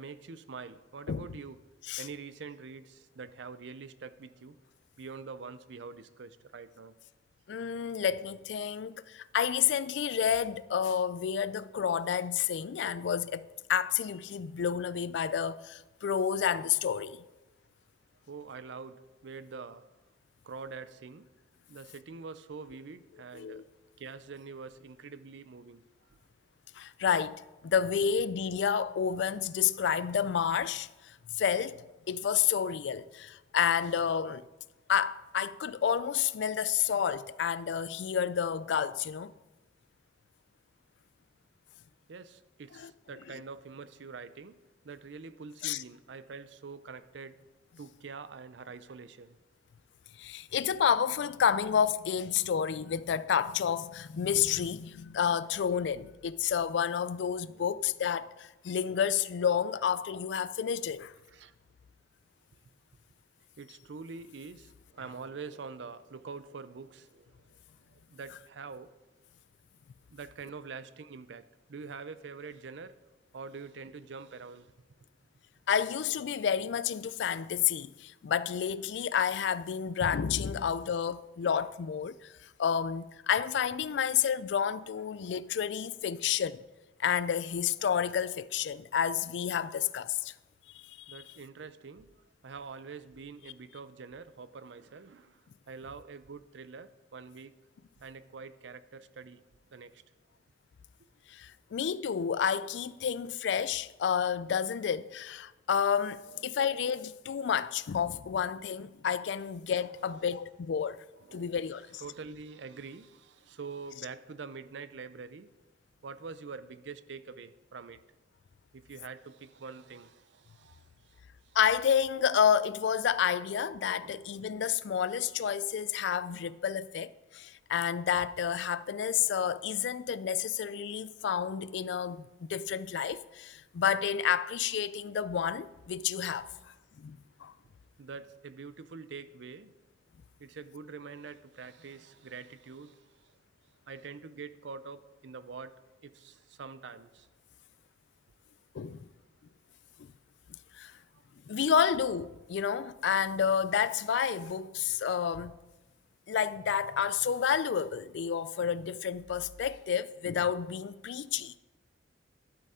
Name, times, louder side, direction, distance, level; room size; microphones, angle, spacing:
voice 1, 0.0-1.6 2.0-4.6 5.0-7.0 18.3-19.9 20.4-21.3 21.7-23.7 24.0-25.8 42.1-44.6 44.8-47.4 47.8-49.4 54.6-54.7 57.4-57.8 61.3-61.5 63.6-67.6 67.9-68.9 70.1-71.4 71.7-73.0 73.3-74.7 80.5-80.6 91.1-97.5 98.0-99.4 99.7-100.0 106.3-106.7 110.0-110.2 111.1-111.6 112.0-115.5 116.0-118.0 118.7-121.6 123.8-124.2 138.0-139.7 140.4-143.3 143.9-145.7 146.0-147.3 151.1-151.2, right 5 dB, 75° right, 0.5 m, -45 dB
voice 2, 7.5-17.2 23.3-23.6 26.8-34.4 34.9-39.3 42.8-42.9 45.6-45.8 50.2-61.1 75.7-82.3 82.6-86.6 87.0-90.3 90.7-91.2 101.3-111.0 111.3-112.0 121.5-136.5 137.0-137.5 148.7-149.0 150.0-150.1 150.8-150.9 151.5-155.6 156.3-161.5, left 8 dB, 70° left, 0.3 m, -30 dB
12.0 x 6.8 x 4.9 m
head